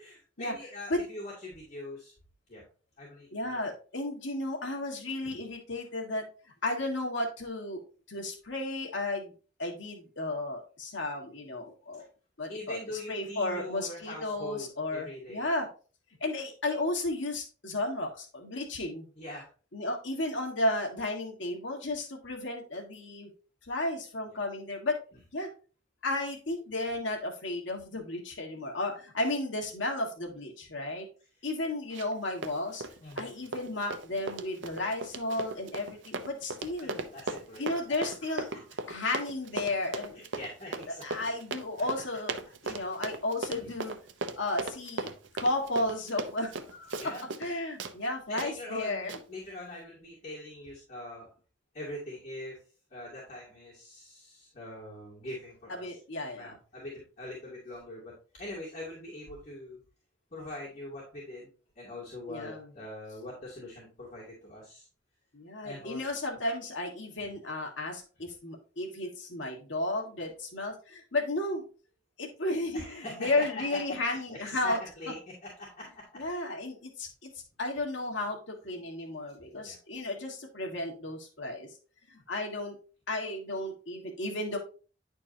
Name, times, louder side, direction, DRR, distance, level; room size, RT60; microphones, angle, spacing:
voice 1, 0.0-2.1 2.5-2.6 3.0-3.7 5.2-5.4 12.5-15.5 19.1-19.5 24.3-24.4 25.1-25.2 33.0-33.3 36.8-37.6 40.1-41.4 43.6-43.7 46.9-47.3 48.3-51.3 51.7-52.6 52.9-56.0 56.3-59.8 60.3-61.5 61.7-64.8 65.6-66.1 67.2-67.3 72.7-74.0 74.3-76.5 79.6-79.8, left 1 dB, 40° left, -8 dB, 2.7 m, -42 dB
voice 2, 3.3-6.3 6.6-7.8 8.1-9.3 9.6-12.1 12.4-12.8 13.1-15.7 16.2-19.1 19.7-23.3 23.7-25.0 25.3-25.5 26.0-31.1 31.4-32.8 33.2-37.0 37.6-38.5 38.9-40.2 41.0-42.4 42.6-43.9 44.4-45.1 45.4-47.1 47.4-49.1 55.8-56.5 62.3-62.7 65.3-71.6 72.2-74.8 76.1-77.3 77.6-81.7 82.1-82.8 83.1-84.6, left 2 dB, 80° left, 1 dB, 1.7 m, -33 dB
Run, 31.9-32.2 32.4-47.5 47.8-47.9 48.4-48.5 49.1-49.2, right 3 dB, 75° right, 0.6 m, -37 dB
10.0 x 4.5 x 2.8 m, 0.37 s
head